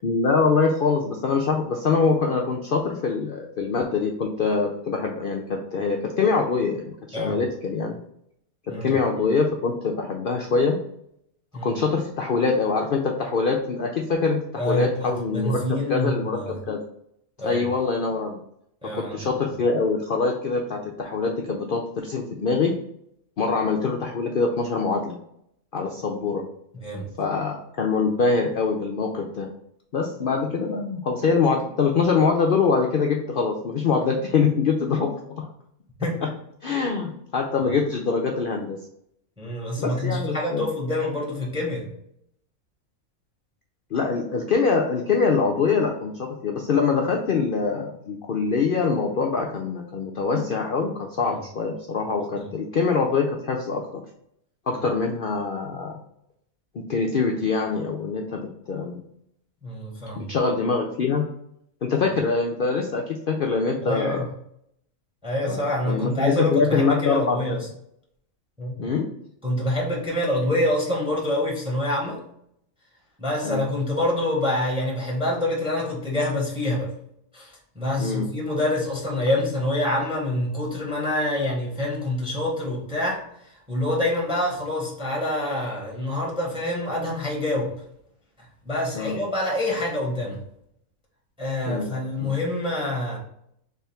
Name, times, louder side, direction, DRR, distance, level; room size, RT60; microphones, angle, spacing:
voice 1, 0.0-8.0 8.8-10.8 11.6-16.4 16.7-16.8 17.4-18.4 18.9-22.7 23.4-25.2 25.7-26.4 27.2-29.5 29.9-35.1 35.4-35.5 36.2-36.3 36.6-38.8 39.8-40.7 43.9-54.0 54.7-56.0 56.7-59.0 60.2-61.3 61.8-64.2 65.4-67.4 68.8-69.1 73.4-73.6 78.0-78.3 88.9-89.2 91.7-91.9 92.2-92.4, left 4 dB, 65° left, 2 dB, 0.5 m, -24 dB
voice 2, 14.6-16.6 17.4-17.7 18.8-19.2 26.7-27.1 36.0-36.2 37.6-37.7 39.4-41.9 51.3-51.4 59.6-60.3 63.8-64.3 65.2-67.6 68.6-68.9 69.4-72.2 73.2-76.9 77.3-83.2 83.7-87.7 88.7-90.4 91.4-93.2, left 1 dB, 5° right, -1 dB, 1.0 m, -26 dB
3.5 x 3.4 x 4.3 m, 0.74 s
omnidirectional pair, 1.5 m